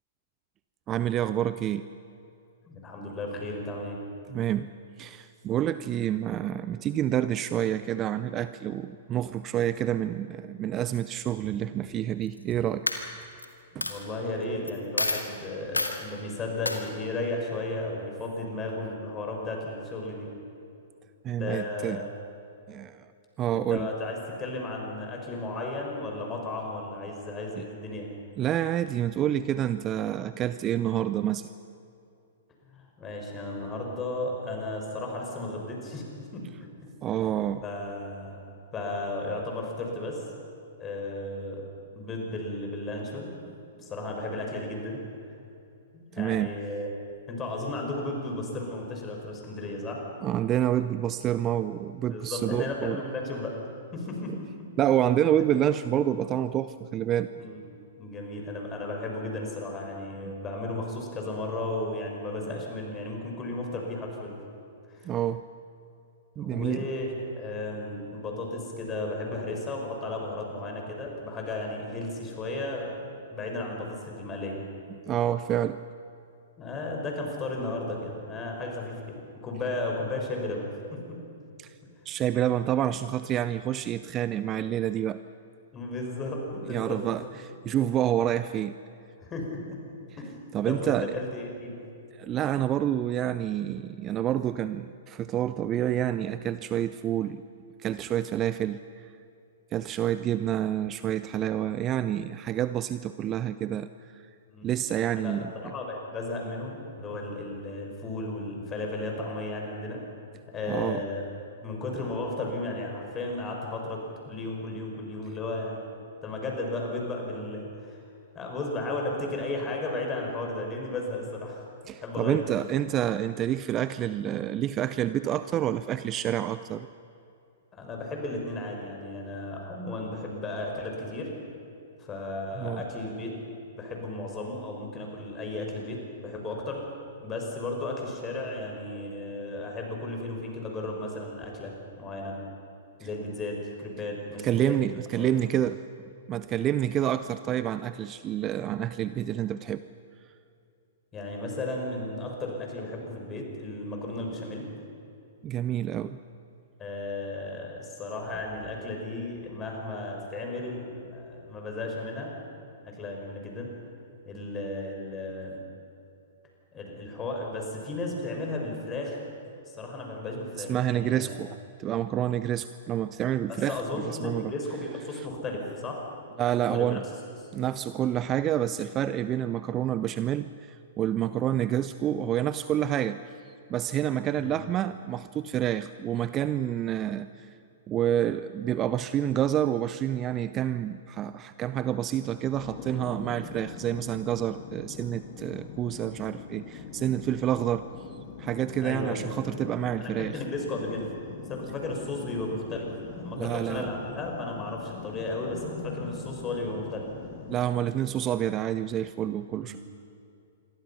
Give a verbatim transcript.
عامل ايه؟ اخبارك ايه؟ الحمد لله بخير، انت عامل ايه؟ تمام. بقولك ايه، ما, ما تيجي ندردش شوية كده عن الاكل ونخرج شوية كده من من ازمة الشغل اللي احنا فيها دي، ايه رأيك؟ والله يا ريت، يعني الواحد آه، ما بيصدق ي- يريح شوية او يفضي دماغه من الحوارات بتاعت الشغل دي. انت بقت اه انت قول. عايز تتكلم عن اكل معين ولا مطعم ولا عايز عايز ايه الدنيا؟ لا عادي، ما تقولي كده، انت اكلت ايه النهاردة مثلا؟ ماشي، انا النهارده انا الصراحة لسه ما اتغديتش. ف اه. فيعتبر فطرت بس. آه، بيض بال... باللانشون. بصراحة انا بحب الاكلة دي جدا. تمام. يعني آه، انتوا اظن عندكم بيض بالبسطرمه منتشر اكتر في اسكندريه، صح؟ عندنا بيض بالبسطرمة وبيض بالظبط، احنا هنا بالصدق و... بنعمله باللانشون بقى. لا، وعندنا بيض باللانش برضه بيبقى طعمه تحفة، خلي بالك. مم. جميل، انا انا بحبه جدا الصراحه، يعني بعمله مخصوص كذا مره ويعني ما بزهقش منه، يعني ممكن كل يوم افطر بيه حرفيا. اه. جميل. وبطاطس كده بحب اهرسها وبحط عليها بهارات معينه كده، بتبقى حاجه يعني هيلسي شويه، بعيدا عن البطاطس المقليه. اه فعلا. آه ده كان فطاري النهارده كده، آه حاجه خفيفه كده، كوبايه او كوبايه شاي بلبن. الشاي بلبن طبعا، عشان خاطر يعني يخش يتخانق مع الليلة دي بقى. بالظبط يعرف بالظبط. بقى، يشوف بقى هو رايح فين. طب طب وانت انت، اكلت ايه؟ احكي لي. لا انا برضو يعني انا برضو كان فطار طبيعي، يعني اكلت شوية فول، اكلت شوية فلافل، اكلت شوية جبنة، شوية حلاوة، يعني حاجات بسيطة كلها كده. مم. لسه انا يعني. بصراحه ب- بزهق منهم، اللي هو ال- ال- الفول والفلافل اللي هي الطعميه يعني عندنا. اه. آه من كتر ما بفطر بيهم، يعني حرفيا قعدت فتره كنت كل يوم كل يوم كل يوم، اللي هو يعني طب ما اجدد بقى بيض بقى بال بص، بحاول ابتكر اي حاجه بعيد عن الحوار ده لاني بزهق الصراحه. بحب طب اغير. انت انت انت ليك في الاكل ال- ليك في اكل البيت اكتر ولا في اكل الشارع اكتر؟ انا بحب الاتنين عادي، يعني انا عموما بحب اكلات كتير. اه. فاكل البيت بحبه معظمه، او ممكن اكل اي اكل بيت بحبه اكتر. بس برضو اكل الشارع يعني آه، احب كل فين وفين كده اجرب مثلا اكله معينه، زي البيتزات، كريبات، تكلمني مشويات، ما فطاير. تكلمني كده ما تكلمني كده اكتر، طيب عن اكل الش- عن اكل البيت اللي انت بتحبه. يعني مثلا من اكتر الاكل اللي بحبه في البيت المكرونه البشاميل. جميل قوي. أه الصراحه يعني الاكله دي مهما تتعمل ما ما بزهقش منها. اكله جميله جدا. ال ال ال- الحوار، بس في ناس بتعملها بالفراخ. الصراحه انا ما بحبهاش بالفراخ اسمها يعني. نجريسكو، تبقى مكرونه نجريسكو لما بتتعمل بس بالفراخ بيبقى اظن اسمها مكرونه. النجريسكو بيبقى صوص مختلف، صح؟ لا لا، ولا بيبقى هو نفس الصوص؟ نفسه كل حاجه، بس الفرق بين المكرونه البشاميل والمكرونه نجريسكو هو نفس كل حاجه، بس هنا مكان مم. اللحمه محطوط فراخ، ومكان وبيبقى بشرين جزر وبشرين، يعني كام ح- كام حاجة بسيطة كده حاطينها مع الفراخ، زي مثلا جزر، آه، سنة، آه، كوسة، مش عارف ايه، سنة فلفل أخضر، حاجات كده يعني ايوه عشان ايوه، خاطر تبقى مع انا اكلت الفراخ. نجريسكو قبل كده، بس انا كنت فاكر الصوص بيبقى مختلف، ما لا جربتش انا اللي لا اعملها، فانا ما اعرفش الطريقه قوي، بس كنت فاكر ان الصوص هو اللي بيبقى مختلف. لا، هما الاتنين صوص أبيض عادي وزي الفل وكله شغال.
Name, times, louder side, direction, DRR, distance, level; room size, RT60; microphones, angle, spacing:
voice 1, 0.9-1.8 4.3-4.7 5.0-12.9 13.7-13.9 21.2-22.1 22.7-23.0 23.4-23.9 27.6-27.7 28.4-31.5 37.0-37.6 46.2-46.5 50.2-53.0 54.8-57.3 65.0-65.4 66.4-66.8 75.1-75.8 81.6-81.7 82.1-85.2 86.7-88.7 90.5-91.1 92.1-97.4 97.8-99.1 99.7-104.3 104.6-105.5 110.7-111.0 121.9-126.9 132.6-132.8 144.4-145.8 146.3-149.8 155.4-156.2 170.7-174.5 176.4-177.0 177.5-183.2 183.5-187.5 187.9-197.9 198.4-200.4 203.4-203.9 207.5-209.8, right 11 dB, 25° right, 13 dB, 0.6 m, -28 dB
voice 2, 2.7-4.0 13.7-20.3 21.4-22.1 23.5-28.1 32.7-36.4 37.1-37.3 37.6-38.4 38.7-40.2 40.8-41.6 41.9-43.3 43.7-45.0 45.9-46.9 47.3-50.0 52.1-53.5 53.9-54.5 57.4-57.7 58.0-64.4 64.9-65.1 66.4-72.9 73.3-74.6 76.6-81.2 85.7-87.0 89.2-89.8 90.2-90.4 90.6-91.8 104.5-104.8 105.2-110.0 110.5-111.3 111.6-115.9 116.2-118.0 118.3-121.6 122.0-122.4 127.7-131.3 132.0-133.4 133.8-136.8 137.2-141.7 142.0-142.3 143.0-144.8 145.2-145.4 151.1-154.7 156.8-162.3 162.8-163.7 164.2-165.6 166.7-169.2 169.6-171.4 173.5-176.0 176.7-177.0 184.4-184.6 198.8-199.2 200.0-201.1 201.5-207.1 209.6-209.8, left 2 dB, 20° left, 0 dB, 6.1 m, -34 dB
Coin (dropping), 12.2-12.5 12.9-13.5 13.8-13.9 14.7-14.8 15.0-15.3 15.7-16.0 16.6-16.8, left 2 dB, 85° left, 2.1 m, -28 dB
sound 1, 192.5-207.5, left 7 dB, 40° left, 2.3 m, -42 dB
27.0 x 23.5 x 5.9 m, 2.6 s
figure-of-eight pair, 110°, 0 cm